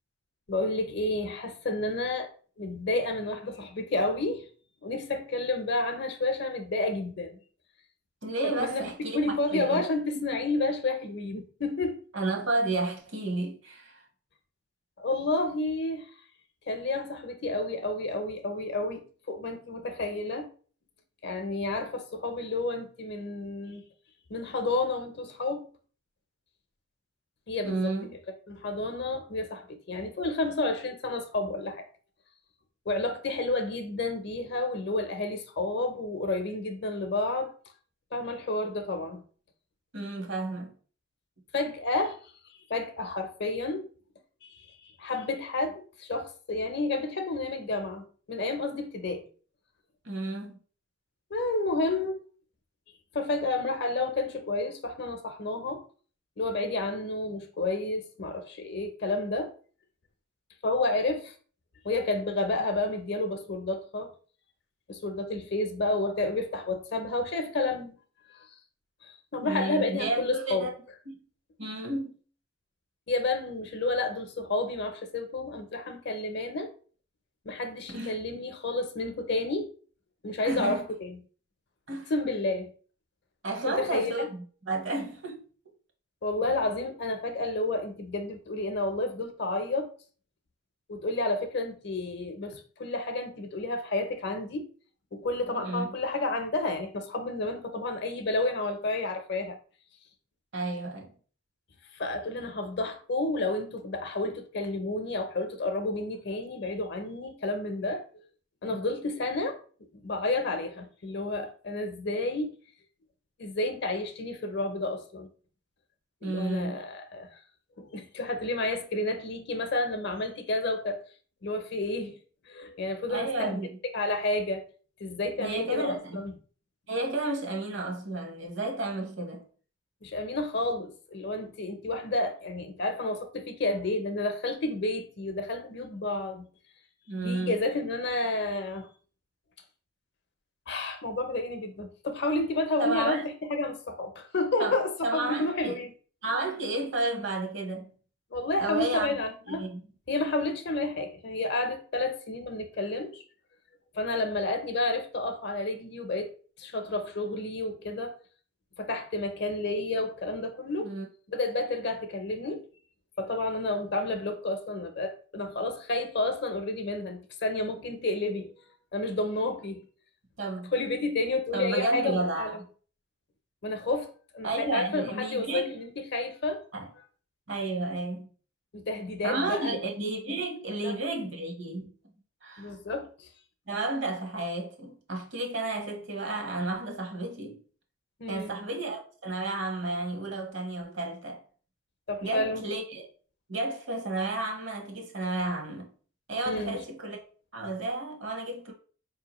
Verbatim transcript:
بقول لك ايه، حاسه ان انا متضايقه من واحده صاحبتي قوي، ونفسي اتكلم بقى عنها شويه عشان أنا متضايقه جدا. ليه بس؟ فاتمنى احكي لي تكوني فاضيه بقى احكي. عشان تسمعيني بقى شويه حلوين. انا فاضية، احكي لي. والله كان ليا صاحبتي قوي قوي قوي قوي قوي فوق ما انت متخيله. يعني عارفه الصحاب اللي هو انت من من حضانه وانتوا صحاب. هي بالظبط كده، امم كانت من حضانه وهي صاحبتي، يعني فوق ال خمسة وعشرين سنه صحاب ولا حاجه. وعلاقتي حلوة جدا بيها، واللي هو الأهالي صحاب وقريبين جدا لبعض. فاهمة الحوار ده طبعا. امم فاهمة. فجأة، فجأة حرفيا حبت حد، شخص يعني هي كانت بتحبه من أيام الجامعة، من أيام قصدي ابتدائي. امم المهم، ففجأة قام راح قال لها ما كانش كويس، فاحنا نصحناها اللي هو بعيدي عنه مش كويس، معرفش ايه الكلام ده. فهو عرف، وهي كانت بغبائها بقى مدياله باسورداتها، باسوردات الفيس بقى، وبيفتح واتسابها وشايف كلام. قام راح قال لها امم بعيدي عن كل ليه صحابك. كده؟ امم هي بقى مش اللي هو لا دول صحابي ما اعرفش اسيبهم، قامت رايحه مكلمانا محدش يكلمني خالص منكم تاني، ومش عايزه اعرفكم تاني. اقسم بالله. مش عشان متخيله. تسود بعدين. والله العظيم انا فجاه اللي هو انت بجد بتقولي إيه؟ انا والله فضلت اعيط. وتقولي على فكره انت، بس كل حاجه انت بتقوليها في حياتك عندي، وكل طبعا طبعا كل امم حاجه عندها، يعني احنا اصحاب من زمان، فطبعا اي بلاوي انا عملتها هي عارفاها. ايوه. فتقول لي انا هفضحكم، ولو انتوا بقى حاولتوا تكلموني او حاولتوا تقربوا مني تاني بعيدوا عني، كلام من ده. انا فضلت سنه بعيط عليها، اللي هو انا ازاي، ازاي انت عيشتني في الرعب ده اصلا. اللي هو انا، امم انت هتقولي معايا سكرينات ليكي مثلا لما عملتي كذا وكذا، اللي هو في ايه؟ يعني المفروض انا ايوه. استأذنتك على حاجه، انت ازاي هي تعملي كده كده اصلا؟ هي كده مش امينة اصلا، ازاي تعمل كده؟ مش امينه خالص. اللي هو انت انت واحده، يعني انت عارفه انا وثقت فيكي قد ايه، ده انا دخلتك بيتي ودخلت بيوت بعض. في امم جازات ان انا، الموضوع بيضايقني جدا. طب حاولي انت بقى طب تهوني عليا عملت وتحكي حاجه عن الصحاب. طب طب الصحاب بيكونوا عملتي حلوين. عملتي ايه طيب بعد كده؟ والله او حاولت هي ابعد عملت عنها. ايه؟ هي ما حاولتش تعمل اي حاجه، هي قعدت ثلاث سنين ما بنتكلمش. فانا لما لقتني بقى عرفت اقف على رجلي، وبقيت شاطره في شغلي وكده، فتحت مكان ليا والكلام ده كله. امم بدات بقى ترجع تكلمني. فطبعا انا قمت عامله بلوك اصلا، انا بقيت انا خلاص خايفه اصلا اوريدي منها، انت في ثانيه ممكن تقلبي. انا مش ضمناكي طب تدخلي بيتي تاني طب وتقولي اي بجد حاجه الله اعلم. جدع. ما انا خفت، انا خايفه، ايوه، عارفه لما اللي حد يوصلك ان يبيعك. انت خايفه. ايوه، ايوه. وتهديدات تمام. بقى. اللي يبيعك اللي بالظبط. يبيعك بعيد. بالظبط. ده مبدأ في حياتي. احكي لك انا يا ستي بقى عن واحده صاحبتي. كانت مم. صاحبتي قبل ثانويه عامه، يعني اولى وتانية وتالتة. طب جت حلو. ليه جت في ثانويه عامه، نتيجه ثانويه عامه. هي ما مم. دخلتش الكليه اللي عاوزاها، وانا جبت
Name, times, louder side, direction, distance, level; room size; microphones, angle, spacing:
voice 1, 0.5-2.3 2.6-4.5 4.8-7.4 8.6-12.0 15.0-16.0 16.7-20.5 21.2-23.8 24.3-25.6 27.5-27.9 28.5-31.8 32.9-37.5 38.1-39.2 41.5-42.2 42.7-43.9 44.4-44.6 45.0-49.3 51.3-52.2 53.1-55.8 56.4-59.5 60.6-61.3 61.8-64.1 64.9-67.9 68.3-68.5 69.0-70.7 73.1-76.7 77.5-79.7 80.2-81.2 82.1-82.7 83.8-84.3 86.2-89.9 90.9-94.7 95.1-99.6 101.9-108.0 108.6-109.6 109.9-112.5 113.4-115.3 116.2-117.4 117.8-121.0 121.4-122.2 122.5-123.6 123.9-124.6 125.0-126.4 130.0-136.5 137.2-138.9 140.7-143.2 143.5-145.9 148.3-149.7 150.1-153.2 153.9-156.3 156.6-158.1 158.8-160.9 161.3-162.6 163.2-168.5 168.9-169.8 170.7-172.6 173.6-176.6 178.7-179.8 180.8-180.9 182.6-183.3 188.2-188.6 192.1-192.6 196.5-196.8, left 2 dB, 50° left, 0.6 m, -30 dB
voice 2, 8.2-9.8 12.1-14.0 27.6-28.1 39.9-40.7 50.0-50.6 69.4-70.7 71.1-71.2 71.6-72.1 77.9-78.2 80.4-80.8 81.9-82.1 83.4-85.4 95.5-95.9 100.5-101.1 108.6-108.8 116.2-116.9 123.1-123.7 125.4-126.2 126.9-129.5 137.1-137.6 142.8-143.2 144.6-145.8 146.2-147.9 148.6-149.2 149.5-149.9 160.8-161.1 170.4-170.7 171.5-172.5 174.4-175.7 176.7-176.9 177.5-178.3 179.2-181.9 182.4-182.7 183.7-187.6 188.3-191.4 192.2-193.1 193.5-195.9 196.3-197.2 197.5-198.7, right 2 dB, 60° right, 1.0 m, -32 dB
4.4 x 2.7 x 2.9 m
head